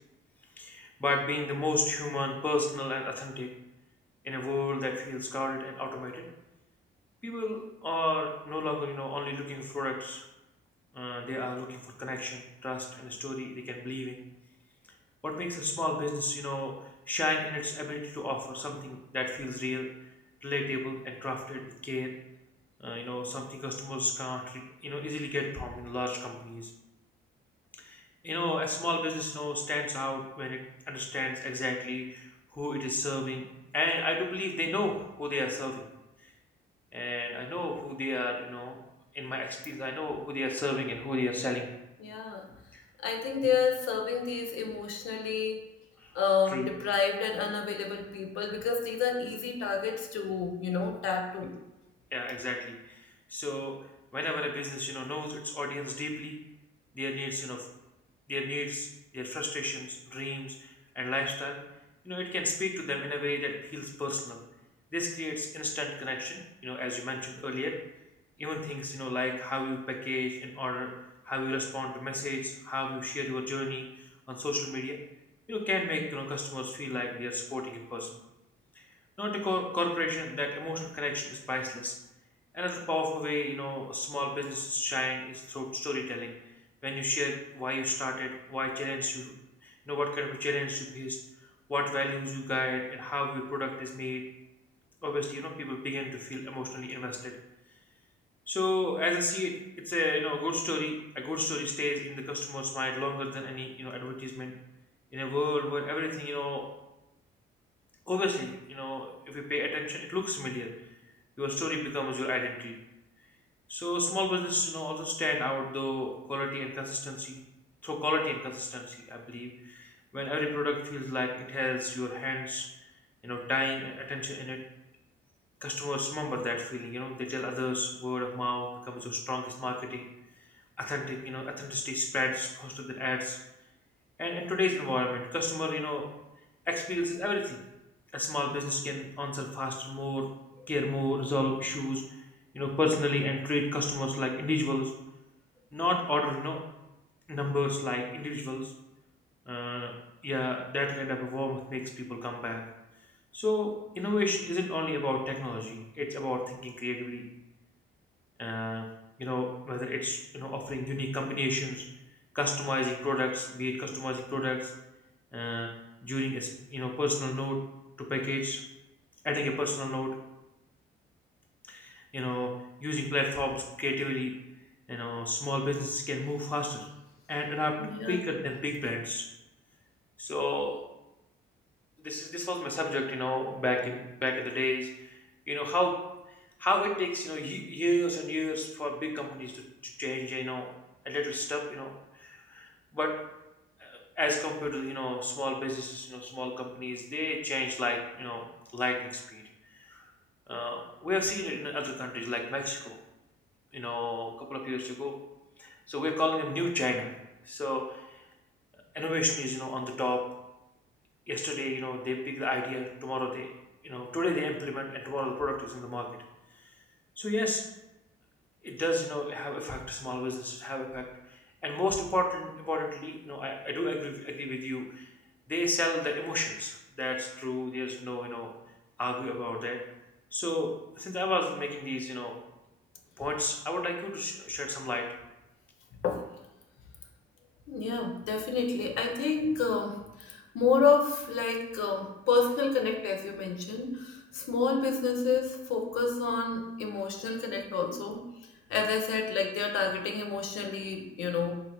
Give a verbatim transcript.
but being the most human, personal, and authentic in a world that feels crowded and automated. People are no longer, you know, only looking for products. Uh, they are looking for connection, trust, and a story they can believe in. What makes a small business, you know, shine in its ability to offer something that feels real, relatable, and crafted with care. Uh, you know, something customers can't, you know, easily get from in large companies. You know, a small business, you know, stands out when it understands exactly who it is serving, and I do believe they know who they are serving, and I know who they are. You know, in my experience, I know who they are serving and who they are selling. Yeah, I think they are serving these emotionally um, True. deprived and unavailable people because these are easy targets to, you know, tattoo. Yeah, exactly. So whenever a business, you know, knows its audience deeply, their needs, you know, their needs, their frustrations, dreams, and lifestyle, you know, it can speak to them in a way that feels personal. This creates instant connection. You know, as you mentioned earlier, even things, you know, like how you package and order, how you respond to message, how you share your journey on social media, you know, can make, you know, customers feel like they are supporting a person, not a cor- corporation. That emotional connection is priceless. Another powerful way, you know, small businesses shine is through storytelling. When you share why you started, why challenge you, you know, what kind of challenge you faced, what values you guide, and how your product is made. Obviously, you know, people begin to feel emotionally invested. So as I see it, it's a, you know, good story. A good story stays in the customer's mind longer than any, you know, advertisement. In a world where everything, you know, obviously, you know, if you pay attention, it looks familiar. Your story becomes your identity. So small business, you know, also stand out though quality and consistency. Through quality and consistency, I believe, when every product feels like it has your hands, you know, time and attention in it, customers remember that feeling. You know, they tell others. Word of mouth becomes your strongest marketing. Authentic, you know, authenticity spreads faster than ads. And in today's environment, customer, you know, experiences everything. A small business can answer faster, more, care more, resolve issues, you know, personally, and treat customers like individuals, not order, you know, numbers like individuals. Uh, yeah, that kind of a warmth makes people come back. So innovation isn't only about technology; it's about thinking creatively. Uh, you know, whether it's, you know, offering unique combinations, customizing products, be it customizing products uh, during a s- you know, personal note to package, adding a personal note, you know, using platforms creatively. You know, small businesses can move faster and adapt Yeah. quicker than big brands. So this is this was my subject, you know, back in back in the days. You know how how it takes, you know, ye- years and years for big companies to, to change, you know, a little stuff, you know, but as compared to, you know, small businesses, you know, small companies, they change like, you know, lightning speed. Uh, we have seen it in other countries like Mexico, you know, a couple of years ago. So we're calling them New China. So innovation is, you know, on the top. Yesterday, you know, they pick the idea. Tomorrow they, you know, today they implement, and tomorrow the product is in the market. So yes, it does, you know, have effect. Small businesses have effect, and most important, importantly, you know, I, I do agree, agree with you. They sell the emotions. That's true. There's no, you know, argue about that. So since I was making these, you know, points, I would like you to sh- shed some light. Yeah, definitely. I think um, more of like um, personal connect, as you mentioned. Small businesses focus on emotional connect also. As I said, like they are targeting emotionally, you know,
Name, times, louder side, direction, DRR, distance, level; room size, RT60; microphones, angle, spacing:
voice 1, 0.6-3.5 4.2-6.3 7.2-10.2 10.9-14.2 15.2-16.7 17.1-19.9 20.4-22.1 22.8-26.7 27.8-30.6 30.9-35.8 36.9-38.8 39.1-41.7 42.7-42.8 46.0-46.1 46.5-46.7 52.1-53.8 54.1-56.4 56.9-57.7 58.3-58.9 59.1-61.6 62.0-64.4 64.9-67.7 68.4-70.9 71.3-75.0 75.5-78.1 78.8-78.9 79.2-81.9 82.5-86.3 86.8-89.3 89.6-91.2 91.7-94.2 95.0-97.3 98.5-104.5 105.1-106.6 108.1-110.7 111.4-112.7 113.7-117.4 117.8-122.7 123.2-124.6 125.6-130.1 130.8-133.4 134.2-136.1 136.7-137.6 138.1-140.3 140.6-142.3 142.5-144.9 145.7-146.6 147.3-148.7 149.5-149.9 150.2-152.6 153.3-157.2 158.4-158.9 159.2-161.9 162.3-164.7 165.3-165.7 166.0-167.6 168.1-168.6 169.2-170.2 171.7-172.5 172.8-174.3 174.9-176.9 177.3-177.8 178.1-179.3 180.2-180.8 182.0-185.2 185.5-186.0 186.3-189.5 190.0-190.7 191.0-193.1 193.8-198.5 198.7-199.4 199.7-200.1 200.5-203.0 203.7-205.1 205.6-207.1 207.4-208.2 208.9-210.2 211.3-213.5 213.8-216.1 217.2-217.6 218.6-225.1 225.5-228.5 229.0-229.8 230.3-232.4 233.2-235.1, left 2 dB, 10° left, 1 dB, 0.5 m, -33 dB
voice 2, 42.0-42.4 43.0-45.6 46.1-51.5 177.8-178.2 236.0-236.3 237.7-248.2 248.7-251.5, left 5 dB, 90° left, 3 dB, 0.5 m, -29 dB
2.9 x 2.4 x 2.9 m, 0.94 s
cardioid pair, 90°, 20 cm